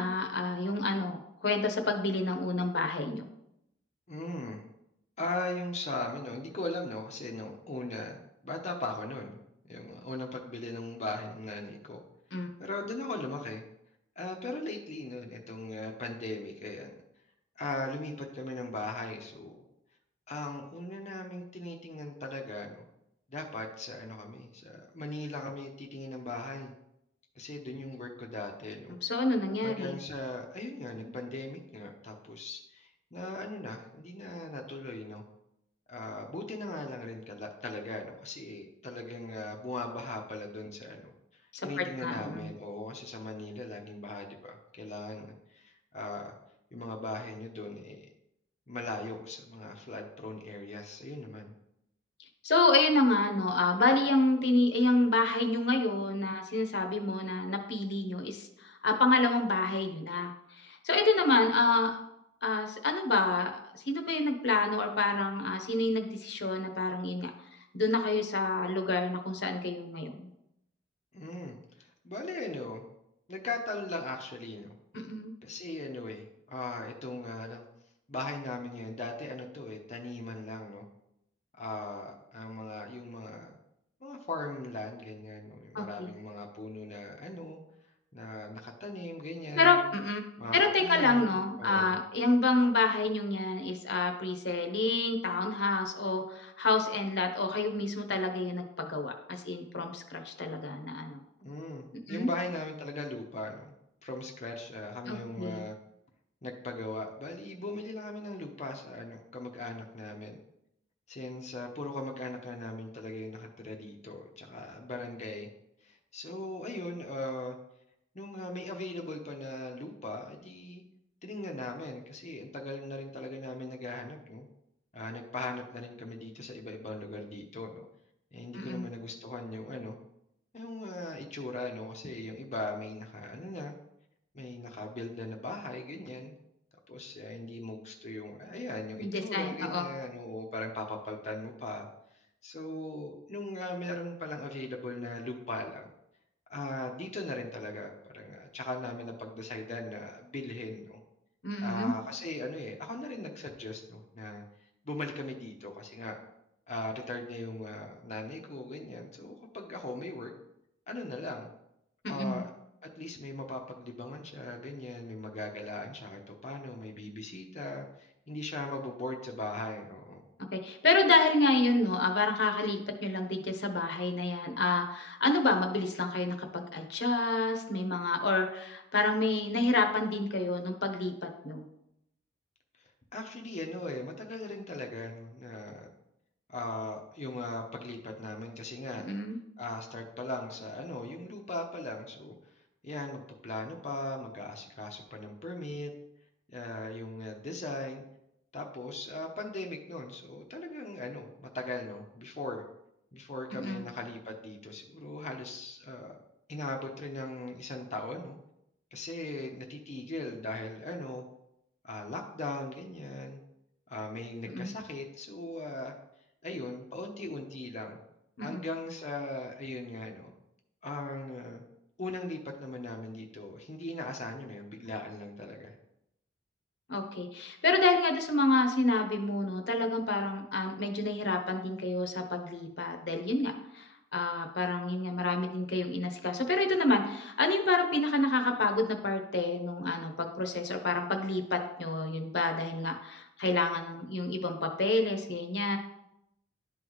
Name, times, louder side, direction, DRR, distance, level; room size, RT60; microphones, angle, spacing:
voice 1, 0.0-3.3 12.3-12.5 29.0-30.0 41.5-42.5 52.4-60.3 60.6-62.0 62.4-67.3 67.7-70.3 74.9-75.3 85.7-86.1 89.6-90.2 90.5-101.2 102.1-102.3 105.1-105.6 128.5-128.8 139.0-139.9 151.4-151.9 162.0-162.4 170.5-181.6 189.0-189.4 203.6-203.9 214.5-214.7 218.4-218.6 226.9-245.8, left 3 dB, 70° left, 5 dB, 0.9 m, -28 dB
voice 2, 4.1-4.6 5.2-9.4 9.7-12.0 12.6-13.6 14.2-16.9 17.6-19.6 20.3-22.9 23.3-26.7 27.4-29.0 29.6-35.2 35.9-41.1 41.6-46.3 46.7-48.1 48.7-51.5 71.1-72.8 73.3-74.7 75.4-77.6 78.1-80.8 81.6-83.6 84.0-87.6 88.1-89.9 90.4-91.3 91.6-91.9 101.4-103.7 104.0-105.8 106.4-110.4 111.1-115.5 115.8-117.5 118.1-120.8 121.2-124.5 124.9-127.9 128.3-130.0 130.5-133.7 134.3-136.3 136.9-141.9 142.4-145.9 146.5-151.0 151.6-154.4 154.8-156.2 156.7-160.3 160.9-161.5 162.1-162.5 162.8-170.2 183.1-185.9 186.5-189.0 189.6-192.4 192.8-195.9 196.5-198.0 198.5-202.6 203.1-206.2 206.5-208.4 208.9-211.2 211.8-213.4 213.9-215.9 216.4-218.0 218.4-220.3 220.8-221.6 222.0-225.7, left 2 dB, 40° left, 2 dB, 0.8 m, -39 dB
11.5 x 4.0 x 3.1 m, 0.80 s
head